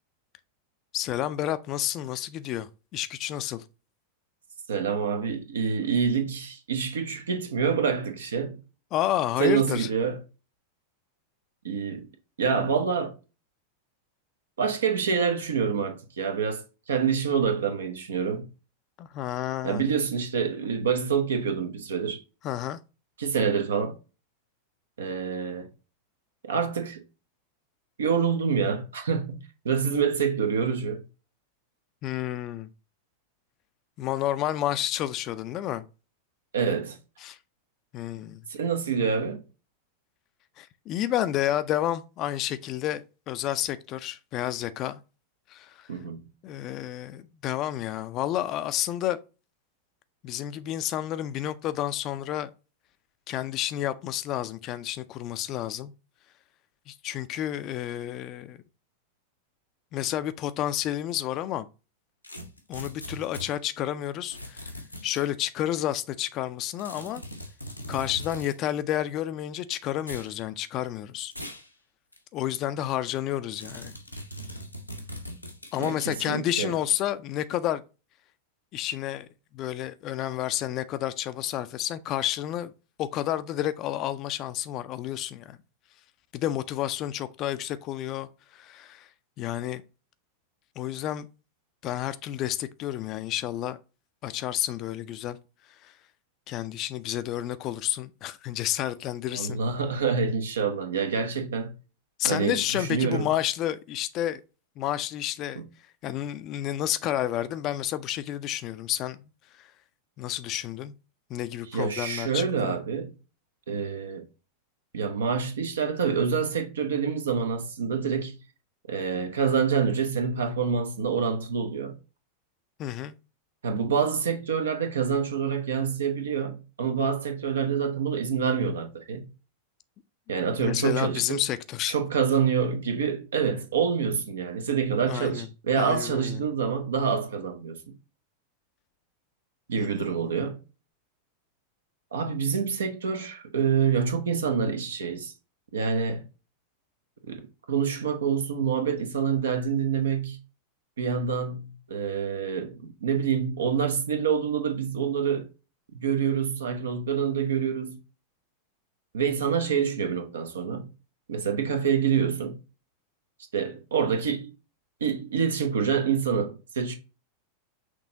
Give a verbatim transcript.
Selam Berat, nasılsın? Nasıl gidiyor? İş güç nasıl? Selam abi. İyi, iyilik, iş güç gitmiyor. Bıraktık işi. Aa, Senin nasıl hayırdır? gidiyor? İyi. Ya valla başka bir şeyler düşünüyorum artık ya. Biraz kendi işime odaklanmayı düşünüyorum. Ya Ha, biliyorsun işte e, baristalık yapıyordum bir süredir. ha, ha. İki senedir falan. Ee, Artık yoruldum ya. Biraz hizmet sektörü yorucu. Hmm. Ma normal maaşlı çalışıyordun değil mi? Evet. Hmm. Senin nasıl gidiyor abi? İyi ben de ya, devam. Aynı şekilde özel sektör, beyaz yaka. Hı hı. Ee, devam ya. Valla aslında bizim gibi insanların bir noktadan sonra kendi işini yapması lazım, kendi işini kurması lazım. Çünkü ee, mesela bir potansiyelimiz var ama onu bir türlü açığa çıkaramıyoruz. Şöyle çıkarız aslında çıkarmasına ama karşıdan yeterli değer görmeyince çıkaramıyoruz yani çıkarmıyoruz. O yüzden de harcanıyoruz yani. Ama Ya mesela kendi işin kesinlikle. olsa ne kadar işine böyle önem versen, ne kadar çaba sarf etsen karşılığını o kadar da direkt al alma şansın var. Alıyorsun yani. Bir de motivasyon çok daha yüksek oluyor. Yani o yüzden ben her türlü destekliyorum yani inşallah açarsın böyle güzel. Kendi işini bize de örnek olursun. Cesaretlendirirsin. Allah inşallah. Ya gerçekten Sen ne hani düşünüyorsun peki bu düşünüyorum. maaşlı işte maaşlı işle yani ne- nasıl karar verdin? Ben mesela bu şekilde düşünüyorum. Sen nasıl düşündün? Ne gibi Ya problemler şöyle çıktı? abi, e, ya maaşlı işlerde tabii özel sektör dediğimiz zaman aslında direkt e, kazanacağın ücret senin performansında orantılı oluyor. Hı hı. Ha, bu bazı sektörlerde kazanç olarak yansıyabiliyor ama bazı sektörlerde zaten buna izin vermiyorlar dahi. Yani atıyorum çok Mesela bizim çalıştın, sektör. çok kazanıyor gibi evet olmuyorsun yani. İstediğin kadar Aynen. çalış. Veya az Aynen aynen. çalıştığın zaman daha az kazanmıyorsun gibi bir durum Hmm. oluyor. Abi bizim sektör e, ya çok insanlar işçiyiz. Yani e, konuşmak olsun, muhabbet, insanların derdini dinlemek bir yandan e, ne bileyim onlar sinirli olduğunda da biz onları görüyoruz, sakin olduklarını da görüyoruz. Ve insanlar şey düşünüyor bir noktadan sonra. Mesela bir kafeye giriyorsun, işte oradaki i- iletişim kuracağın insanı seç.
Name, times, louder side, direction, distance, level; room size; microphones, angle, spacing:
voice 1, 0.9-3.6 8.9-9.9 19.0-19.8 22.4-22.8 32.0-32.7 34.0-35.8 37.2-37.4 37.9-38.4 40.6-45.0 45.5-45.9 46.4-49.2 50.2-52.5 53.3-55.9 56.9-58.6 59.9-61.7 62.7-64.7 65.0-67.2 67.9-71.3 72.3-73.9 75.7-77.8 78.7-79.3 79.5-82.7 83.0-85.6 86.3-89.1 89.4-89.8 90.8-91.3 91.8-93.8 94.2-95.4 95.8-95.9 96.5-99.6 102.2-104.4 104.8-105.6 106.0-109.2 109.6-109.7 110.2-110.9 111.3-112.8 122.8-123.1 130.6-131.9 135.1-135.5 135.8-136.5 139.8-140.1, left 12 dB, 35° left, 0.4 m, -30 dB
voice 2, 4.7-8.6 9.4-10.2 11.6-12.1 12.4-13.1 14.6-18.5 19.6-22.2 23.2-24.0 25.0-25.7 26.4-27.0 28.0-29.4 29.6-31.0 36.5-37.0 38.5-39.4 45.9-46.3 75.8-76.7 99.3-101.7 102.3-103.3 105.6-105.7 111.7-113.1 113.7-114.3 114.9-118.4 118.9-121.9 123.6-129.3 130.3-131.4 131.9-137.8 139.7-140.6 142.1-145.3 145.7-146.2 147.3-147.4 147.7-150.4 151.0-155.5 155.9-158.0 159.1-160.9 161.3-162.6 163.5-164.5 165.0-167.0, right 6 dB, 65° right, 0.8 m, -27 dB
sound 1, 62.2-63.5 64.3-65.2 66.8-68.6 70.0-70.3 71.3-71.7 72.1-72.2 73.6-76.0, equal, 90° left, 0.8 m, -40 dB
6.1 x 3.0 x 2.7 m
figure-of-eight pair, 90°, 0 cm